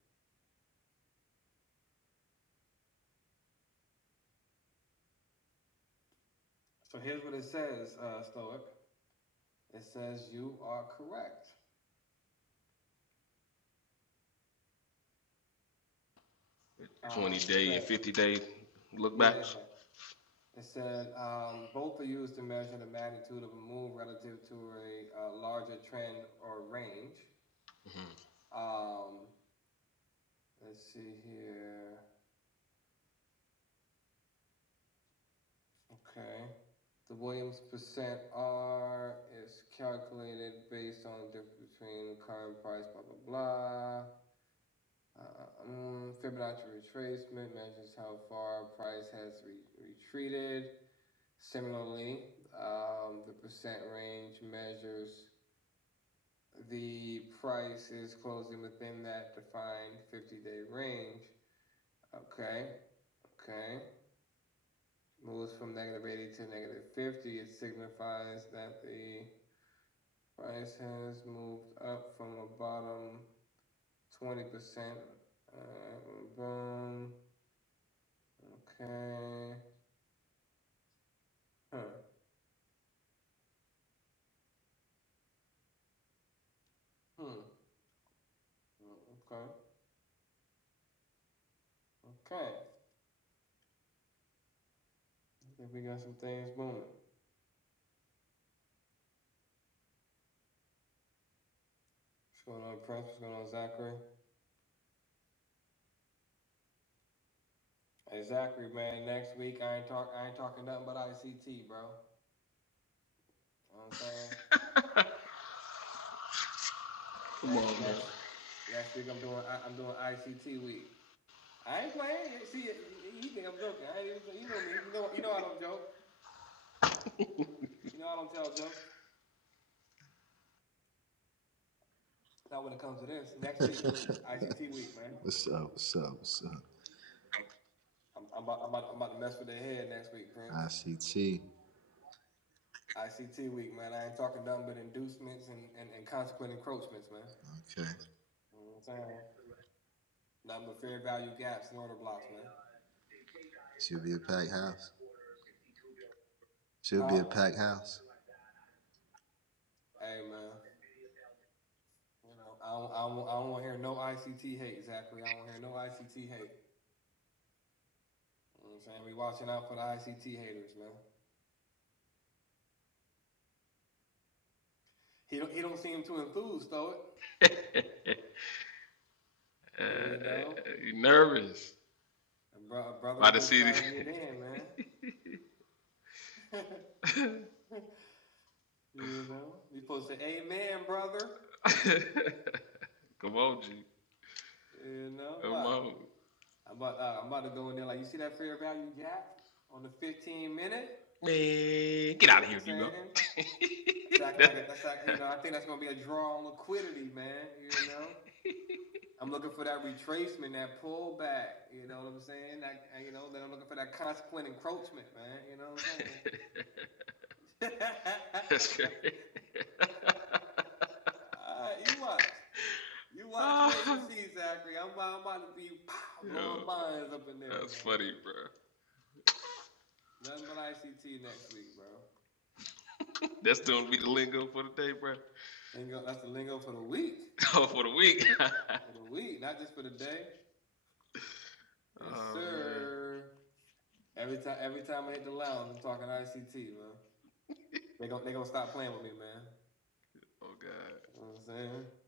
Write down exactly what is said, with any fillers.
So here's what it says, uh, Stoic. It says you are correct. twenty day and fifty day look back. Yeah. It said um, both are used to measure the magnitude of a move relative to a, a larger trend or range. Mm-hmm. um, let's see here. Okay. The Williams percent R is calculated based on the difference between current price, blah, blah, blah. Uh, um, Fibonacci retracement measures how far price has re retreated. Similarly, um, the percent range measures the price is closing within that defined fifty day range. Okay, okay. Moves from negative eighty to negative fifty. It signifies that the price has moved up from a bottom twenty percent. Uh, boom. Okay. Huh. Hmm. Okay. Okay. I think we got some things booming. What's going on, Prince? What's going on, Zachary? Hey, Zachary, man, next week I ain't talk I ain't talking nothing but I C T, bro. You know what I'm saying? Come on, man. Next week I'm doing I'm doing I C T week. I ain't playing. See, you think I'm joking? I ain't even, you know me. You know, you know I don't joke. You know I don't tell jokes. Not when it comes to this. Next week, I C T week, man. What's up? What's up? What's up? I'm, I'm, about, I'm, about, I'm about to mess with their head next week, Prince. I C T. I C T week, man. I ain't talking nothing but inducements and, and, and consequent encroachments, man. Okay. You know what I'm saying? Nothing but fair value gaps and order blocks, man. Should be a packed house. Should uh, be a packed house. Hey, man. You know, I don't, I don't, I don't want to hear no I C T hate, Zachary. I don't want to hear no I C T hate. You know what I'm saying? We watching out for the I C T haters, man. He don't, he don't seem too enthused, though. Uh, you know? You nervous? Bro, brother, about to see the in, man. You know, you supposed to say amen, brother. Come on, G. You know, come about, on. I'm about, uh, I'm about to go in there like, you see that fair value gap on the fifteen minute? Man, get out of here, you know. That's like, that's like, you know, I think that's gonna be a draw on liquidity, man. You know. I'm looking for that retracement, that pullback, you know what I'm saying? That, you know, then I'm looking for that consequent encroachment, man. You know what I'm saying? That's great. All right, you watch. You watch what you see, Zachary. I'm about, I'm about to be blowing minds up in there. That's man. Funny, bro. Nothing but I C T next week, bro. That's going to be the lingo for the day, bro. Lingo, that's the lingo for the week. Oh, for the week. For the week, not just for the day. Yes, oh, sir. Man. Every time, every time I hit the lounge, I'm talking I C T, man. They gonna, they gonna stop playing with me, man. Oh God. You know what I'm saying?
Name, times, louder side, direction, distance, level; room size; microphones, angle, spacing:
voice 1, 6.9-8.7 9.7-11.5 17.0-17.4 17.7-17.9 19.1-19.7 20.5-27.3 28.5-29.3 30.6-32.1 36.0-36.5 37.1-44.1 45.1-50.7 51.4-55.3 56.5-61.3 62.1-62.8 63.4-63.9 65.2-69.3 70.4-73.2 74.1-75.2 75.5-77.1 78.4-79.6 81.7-82.0 87.2-87.5 88.8-89.5 92.0-92.6 95.4-97.0 102.3-104.0 108.1-112.0 113.7-114.4 117.4-118.1 118.7-120.9 121.6-125.8 127.9-129.0 132.5-133.8 134.2-135.2 138.1-140.6 142.9-147.3 148.5-149.2 150.4-152.5 157.0-157.2 160.0-160.6 162.2-166.5 168.6-171.0 175.1-177.0 179.8-180.6 182.5-184.7 186.4-186.8 187.7-188.4 188.9-191.4 194.7-195.9 196.7-199.3 199.7-200.9 202.2-203.1 204.2-208.1 209.2-216.2 217.4-218.5 218.8-218.9 219.2-219.4 221.2-222.3 223.1-228.0 230.2-232.0 235.7-237.3 238.9-240.3 242.0-243.3 244.2-247.0 248.0-249.5 251.1-251.9, left 1 dB, 15° left, 2.8 m, -43 dB
voice 2, 16.8-18.5 18.9-19.5 20.0-20.1 27.9-28.1 113.9-114.1 114.5-118.0 118.4-118.8 124.5-124.8 126.8-127.0 177.4-178.8 179.8-181.7 183.2-183.9 185.0-185.4 186.1-186.4 187.0-187.4 189.0-189.2 191.6-192.3 193.2-193.8 194.4-194.5 195.4-195.9 201.2-202.9 203.1-203.8 204.1-204.5 205.1-205.2 207.7-207.9 215.8-216.2 216.5-216.9 218.5-218.9 219.5-220.4 221.8-222.3 222.6-223.0 223.4-224.0 226.2-226.6 227.5-228.5 229.3-229.6 232.6-232.7 233.4-235.8 237.4-238.8 241.1-241.5 242.0-242.8 250.4-251.0, left 6 dB, 70° left, 1.1 m, -31 dB
voice 3, 133.6-134.5 135.1-137.5 140.5-141.5 142.0-142.2 147.4-148.0 149.4-149.5 152.2-152.8 153.1-155.4 155.8-156.1 156.8-158.5 160.1-160.2 160.8-161.3 165.3-165.4, right 5 dB, 80° right, 0.8 m, -38 dB
26.0 x 19.0 x 5.6 m
head